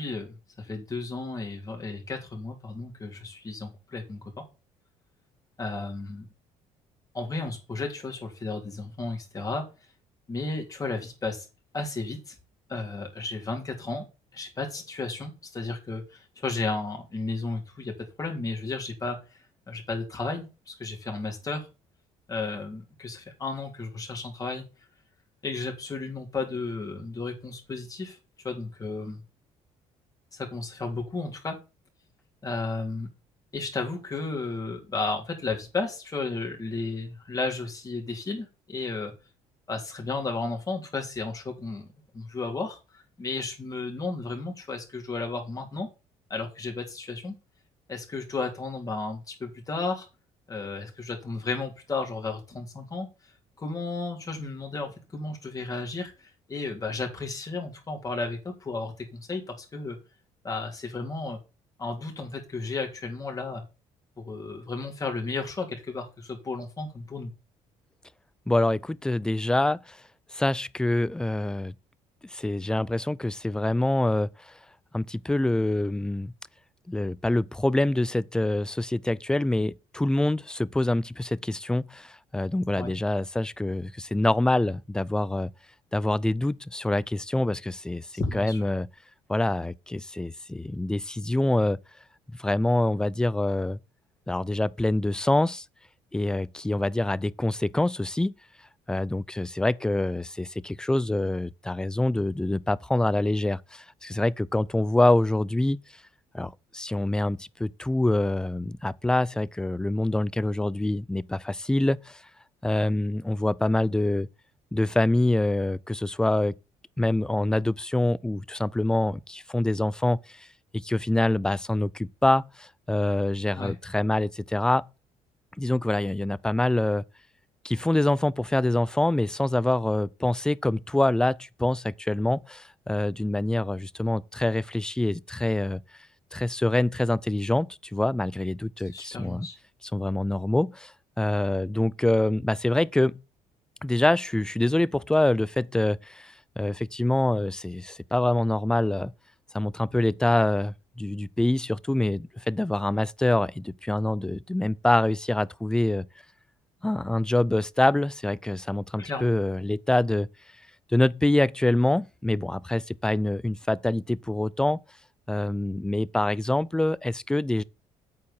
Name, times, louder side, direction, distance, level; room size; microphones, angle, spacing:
voice 1, 0.0-4.4 5.6-6.3 7.1-9.6 10.3-11.5 11.7-12.3 12.7-14.0 14.3-17.9 18.2-19.4 19.7-21.7 22.3-24.6 25.4-28.2 28.4-29.2 30.3-31.5 32.4-33.1 33.5-39.1 39.7-41.9 42.1-45.9 46.3-47.3 47.9-50.1 50.5-53.1 53.6-60.0 60.4-61.4 61.8-63.6 64.2-67.3 82.8-82.9 88.1-88.6 123.6-123.7 138.9-139.5 159.0-159.3, left 3 dB, 25° left, 3.4 m, -33 dB
voice 2, 68.5-70.0 70.3-71.7 72.3-74.3 74.9-76.3 76.9-85.5 85.9-88.1 88.3-88.9 89.3-91.8 92.4-93.8 94.3-95.7 96.1-98.3 98.9-105.8 106.3-112.2 112.6-114.3 114.7-116.6 117.0-120.5 120.7-124.8 125.6-127.0 127.6-135.8 136.3-139.5 139.9-140.9 141.2-143.2 143.8-149.1 149.5-156.1 156.8-160.3 160.9-164.8 165.3-167.6, left 1 dB, 5° left, 0.4 m, -25 dB
8.5 x 4.7 x 7.2 m
cardioid pair, 105°, 13 cm